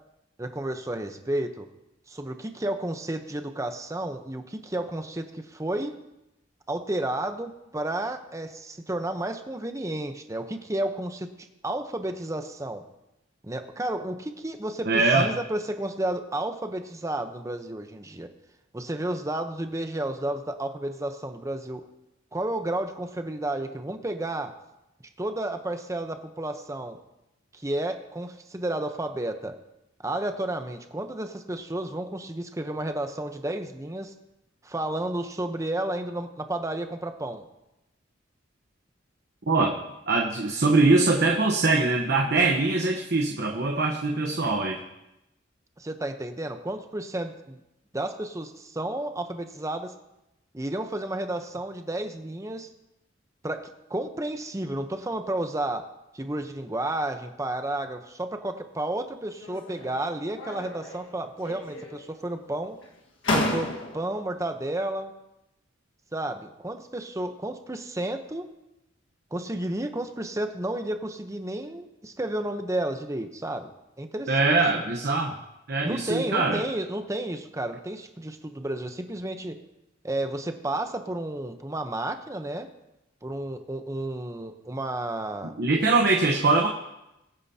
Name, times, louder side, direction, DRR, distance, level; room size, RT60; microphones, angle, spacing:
voice 1, 0.4-1.7 2.1-5.9 6.7-11.3 11.6-12.9 13.4-18.3 18.7-21.8 22.3-24.5 25.2-27.0 27.5-29.5 30.0-34.1 34.6-37.5 45.8-47.6 47.9-49.9 50.5-52.7 53.4-55.9 56.1-62.8 63.3-65.1 66.1-68.4 69.3-73.7 74.0-74.6 75.8-79.6 80.0-82.7 83.2-85.5, right 1 dB, 15° right, 7 dB, 0.8 m, -32 dB
voice 2, 14.9-15.3 39.5-39.8 40.1-44.8 74.3-75.3 75.7-76.6 85.4-86.7, right 3 dB, 60° right, 1 dB, 1.1 m, -22 dB
sound 1, 59.4-60.0 60.4-61.1 61.4-62.2 62.8-62.9 63.2-64.2, left 1 dB, 70° left, 1.7 m, -31 dB
22.5 x 8.9 x 2.8 m, 0.92 s
head